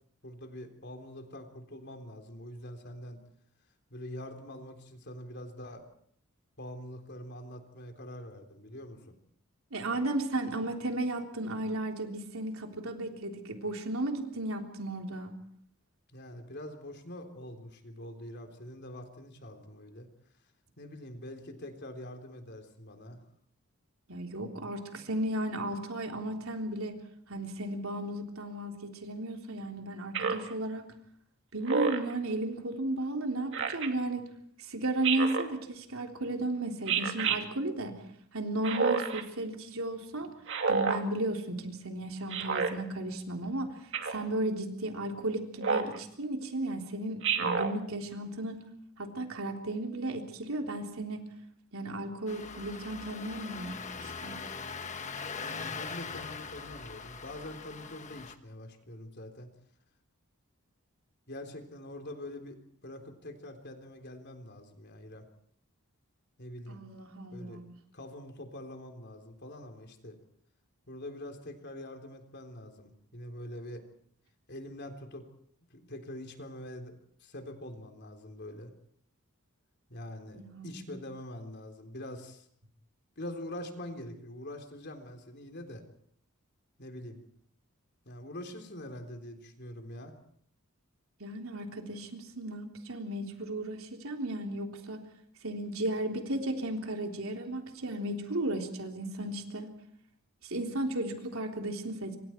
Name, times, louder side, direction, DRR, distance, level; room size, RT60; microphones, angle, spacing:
voice 1, 0.2-3.2 3.9-5.8 6.6-9.1 16.1-20.1 20.8-23.2 55.3-59.5 61.3-62.6 62.8-65.3 66.4-66.8 67.3-67.6 67.9-70.2 70.9-73.8 74.5-75.3 75.7-78.7 79.9-82.5 83.2-85.8 86.8-87.2 88.0-90.1, left 1 dB, 50° left, 5 dB, 3.7 m, -44 dB
voice 2, 9.7-15.3 24.1-27.0 27.3-30.9 31.5-34.3 34.6-38.0 38.3-40.3 40.7-43.7 44.1-48.7 49.0-51.3 51.7-54.4 66.7-67.7 80.3-80.8 91.2-95.0 95.4-99.7 100.4-102.2, right 1 dB, 75° right, 3 dB, 3.6 m, -34 dB
Speech synthesizer, 30.1-30.5 31.7-32.1 33.5-33.9 35.0-35.5 36.9-37.4 38.6-39.2 40.5-41.0 42.3-42.7 43.9-44.3 45.6-46.0 47.2-47.7, right 5 dB, 60° right, 2.4 m, -29 dB
Engine starting, 52.3-58.4, left 5 dB, 35° left, 1.3 m, -41 dB
27.5 x 25.5 x 4.6 m, 0.64 s
head